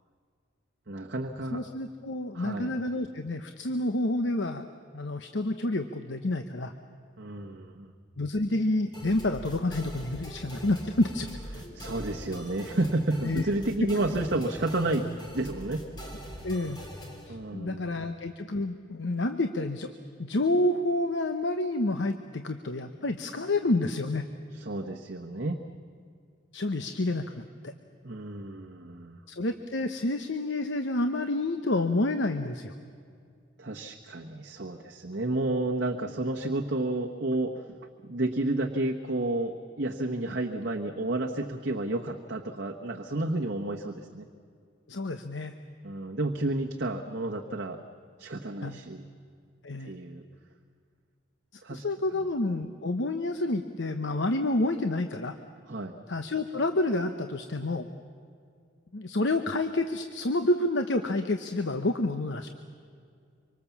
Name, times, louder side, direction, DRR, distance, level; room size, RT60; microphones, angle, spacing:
voice 1, 0.9-1.7 2.3-2.7 7.2-7.9 11.7-15.8 17.3-18.0 24.5-25.6 28.0-29.2 33.6-37.7 38.0-44.3 45.8-47.8 48.2-49.1 49.8-50.2 51.6-51.8 52.1-52.2 55.7-55.9, right 2 dB, 55° right, 1 dB, 1.2 m, -31 dB
voice 2, 1.5-4.7 4.9-6.7 8.2-11.3 13.2-13.4 16.4-16.8 17.3-19.9 20.2-24.3 26.5-27.7 29.3-32.7 44.9-45.5 48.6-48.8 49.6-49.9 51.7-55.3 56.1-57.9 58.9-62.5, left 2 dB, 65° left, 7 dB, 0.9 m, -29 dB
sound 1, 8.9-17.3, equal, 20° left, 3.5 m, -42 dB
25.5 x 25.0 x 7.2 m, 2.2 s
head